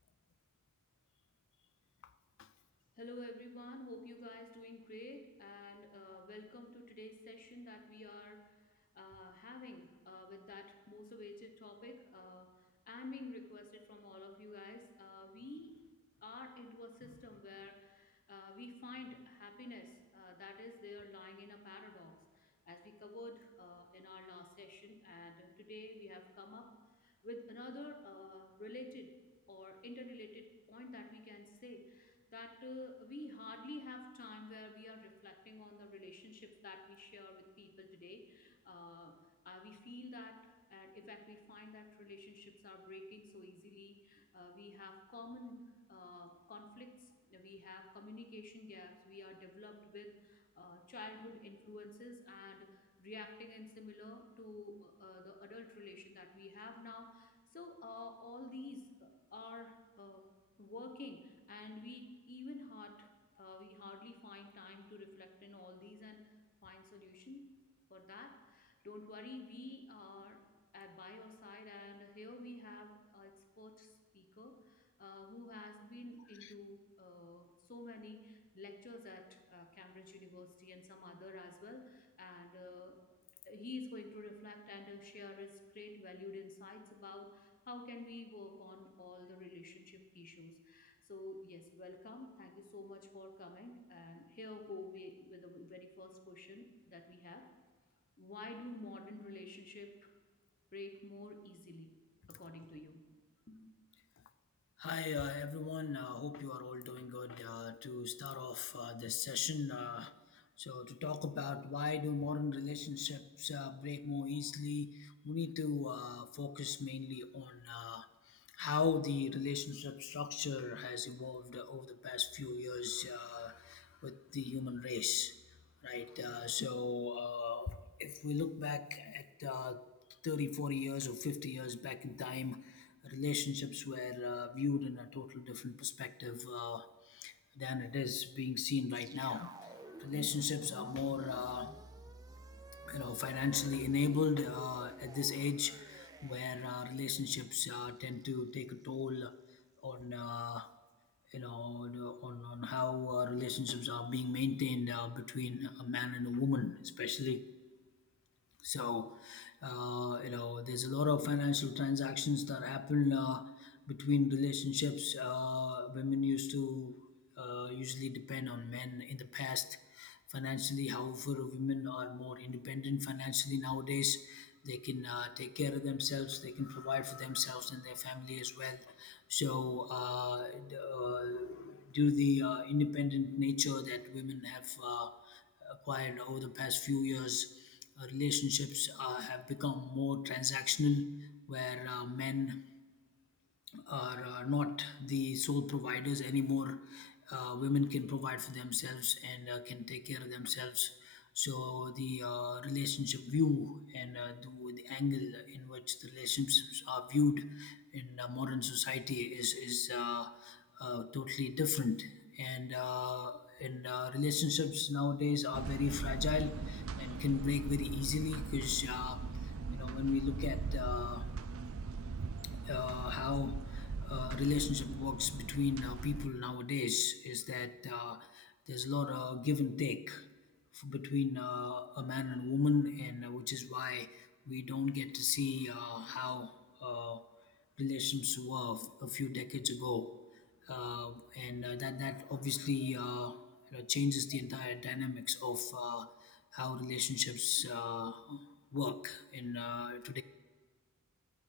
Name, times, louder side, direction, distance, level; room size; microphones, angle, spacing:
voice 1, 3.0-15.7 16.2-26.7 27.0-29.1 29.5-39.1 39.4-45.6 45.9-60.3 60.6-63.1 63.4-66.3 66.6-67.4 67.9-70.4 70.7-83.0 83.4-97.5 98.2-100.1 100.7-101.9 102.3-103.1 103.5-103.6, left 2 dB, 40° left, 1.0 m, -51 dB
voice 2, 104.8-110.1 110.6-118.1 118.6-125.3 125.8-129.8 130.2-139.7 140.0-141.7 142.9-149.3 149.8-150.7 151.3-157.5 158.6-167.0 167.4-191.1 191.5-192.6 193.7-221.3 222.5-230.3 230.7-236.5 236.8-237.2 237.8-240.1 240.7-248.4 248.7-250.2, left 6 dB, 55° left, 0.4 m, -37 dB
sound 1, 138.9-149.1, right 2 dB, 15° right, 0.4 m, -52 dB
sound 2, 215.5-226.3, right 4 dB, 70° right, 0.5 m, -40 dB
12.0 x 6.0 x 6.1 m
head